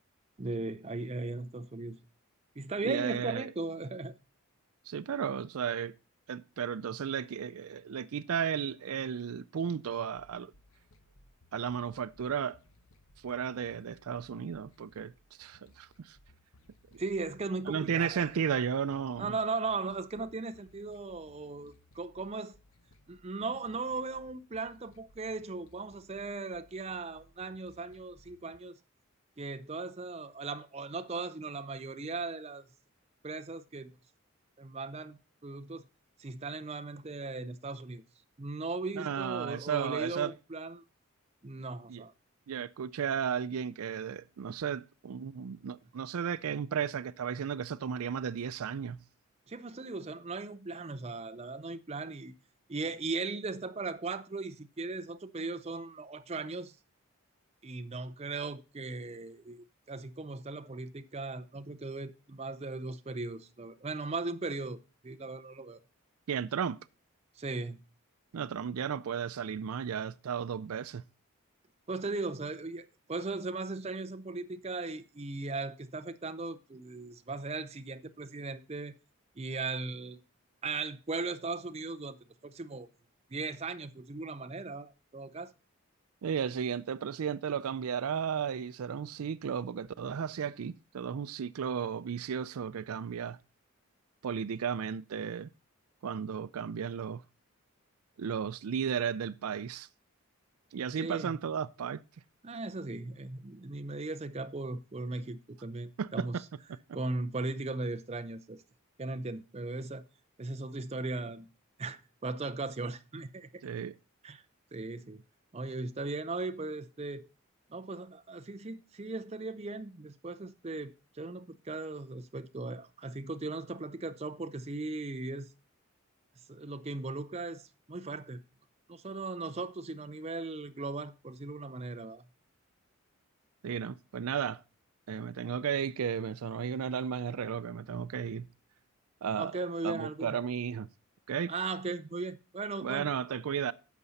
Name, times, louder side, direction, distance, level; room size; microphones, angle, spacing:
voice 1, 0.4-2.0 2.6-4.2 17.0-18.3 19.2-22.5 23.1-28.7 29.4-32.6 33.2-33.9 34.6-35.9 36.2-38.0 38.4-40.8 41.4-42.1 49.5-52.3 52.7-56.8 57.6-65.8 67.4-67.8 71.9-79.0 79.4-80.2 80.6-82.2 82.4-82.9 83.3-85.5 101.0-101.3 102.4-106.4 106.9-108.6 109.0-110.1 110.4-111.5 111.8-113.5 114.2-114.4 114.7-115.2 115.5-117.3 117.7-125.5 126.5-128.4 128.9-132.2 139.4-140.4 141.5-143.1, right 3 dB, 30° right, 0.5 m, -38 dB
voice 2, 2.8-3.5 4.9-5.9 6.3-10.5 11.5-12.6 13.2-15.1 15.4-16.2 17.7-19.3 38.9-40.3 41.9-42.0 42.5-49.0 66.3-66.8 68.3-71.0 86.2-93.4 94.2-95.5 96.0-97.2 98.2-99.9 100.7-102.0 106.0-106.3 113.6-114.0 133.6-134.6 135.1-138.5 139.2-139.5 139.8-140.9 141.3-141.5 142.8-143.7, right 7 dB, 85° right, 0.4 m, -34 dB
sound 1, 10.1-28.6, left 1 dB, 70° left, 1.0 m, -63 dB
10.5 x 6.9 x 4.1 m
head